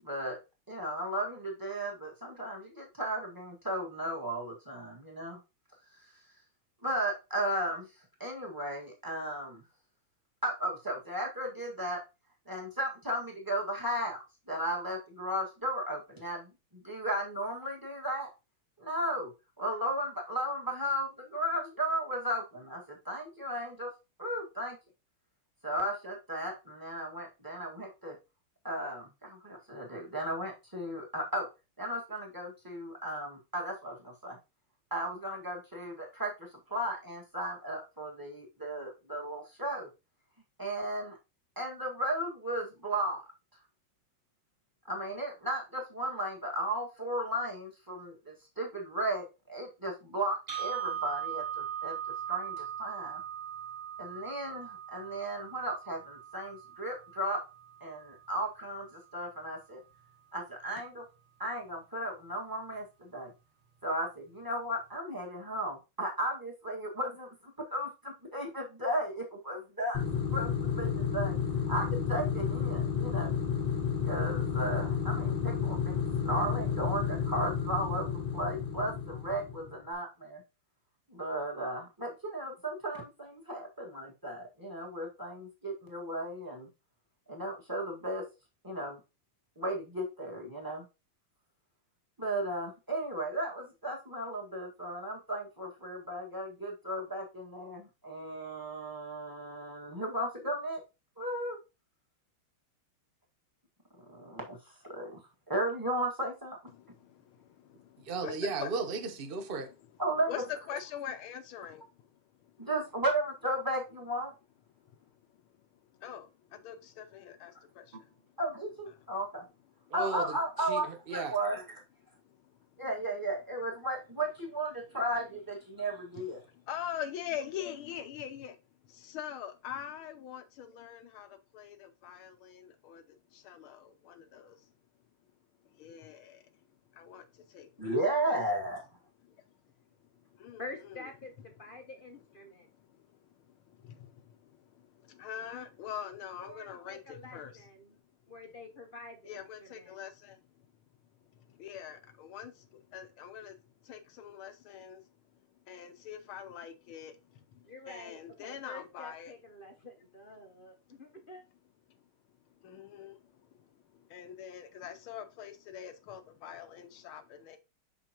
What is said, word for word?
But you know, I love you to death. But sometimes you get tired of being told no all the time. You know. But um, anyway, um, oh, oh, so after I did that, then something told me to go to the house that I left the garage door open. Now, do I normally do that? No. Well, lo and, lo and behold, the garage door was open. I said, "Thank you, angels. Woo, thank you." So I shut that, and then I went. Then I went to. Um, God, what else did I do? Then I went to. Uh, oh, then I was going to go to. Um, oh, that's what I was going to say. I was going to go to the Tractor Supply and sign up for the, the, the little show. And and the road was blocked. I mean, it not just one lane, but all four lanes from the stupid wreck. It just blocked everybody at the at the strangest time. And then and then what else happened? Things drip, drop, and all kinds of stuff. And I said, I said, Angel, I ain't gonna put up with no more mess today. So I said, you know what? I'm heading home. I, obviously, it wasn't supposed to be today. It was not supposed to be today. I could take a hint, you know, because, uh, I mean, people would be snarling, going, their cars all over the place. Plus, the wreck was a nightmare. But, uh, but you know, sometimes things happen like that, you know, where things get in your way and, and don't show the best, you know, way to get there, you know. But uh, anyway, that was that's my little bit of throwing. I'm thankful for everybody. Got a good throw back in there. And who wants to go next? Woo! Uh, let's see. Eric, you want to say something? Yo, yeah, I will. Legacy, go for it. Oh, what's the question we're answering? Just whatever throwback you want. Oh, I thought Stephanie had asked a question. Oh, did you? Oh, okay. Oh, oh, the, oh, she, oh, yeah. Yeah, yeah, yeah. It was what what you wanted to try that you never did. Oh, yeah, yeah, yeah, yeah, yeah. So I want to learn how to play the violin or the cello, one of those. Yeah. I want to take music. Yeah. Mm-hmm. First step is to buy the instrument. Huh? Well, no, I'm going to rent it first. Where they provide the Yeah, I'm going to take a lesson. Yeah, once uh, I'm going to take some lessons and see if I like it. You're right. And okay, then I'll buy it. Take a lesson. Duh. mm-hmm. And then, because I saw a place today, it's called the Violin Shop, and they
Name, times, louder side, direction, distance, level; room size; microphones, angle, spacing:
voice 1, 0.0-0.4 0.7-5.4 5.9-6.0 6.8-7.9 8.2-9.7 10.4-12.0 12.4-18.3 18.8-19.3 19.6-23.9 24.2-24.8 25.6-28.2 28.6-31.5 31.8-34.4 34.9-39.9 40.6-41.2 41.5-43.2 44.8-52.0 52.3-53.2 54.0-57.4 57.8-59.8 60.3-61.0 61.4-63.3 63.8-70.0 70.3-71.3 71.7-73.3 74.0-80.4 81.1-86.7 87.3-88.2 88.6-89.0 89.5-90.8 92.2-100.8 101.2-101.6 104.1-105.2 105.5-106.6 110.0-110.3 112.6-114.3 118.4-119.4 119.9-121.6 122.8-126.4 137.8-138.9, right 1 dB, 10° right, 1.6 m, -35 dB
sound 1, 50.5-58.5, right 9 dB, 40° right, 1.5 m, -40 dB
bus growl, 69.9-79.7, left 7 dB, 25° left, 1.0 m, -31 dB
voice 2, 106.7-108.7 110.3-112.7 114.8-115.6 116.0-118.1 120.0-120.3 122.1-122.8 126.5-128.6 128.8-134.7 135.6-136.6 136.9-138.0 138.3-138.4 139.2-139.5 140.0-141.1 142.4-147.7 149.2-150.4 151.3-155.0 155.5-159.3 160.9-161.0 161.9-162.0 162.6-167.6, left 9 dB, 80° left, 1.6 m, -44 dB
voice 3, 108.0-109.7 117.9-118.0 119.9-121.4, right 4 dB, 60° right, 0.5 m, -35 dB
voice 4, 140.6-142.7 146.5-148.0 148.3-149.9 157.6-161.4, left 2 dB, 45° left, 0.7 m, -48 dB
6.1 x 5.8 x 2.9 m
omnidirectional pair, 2.3 m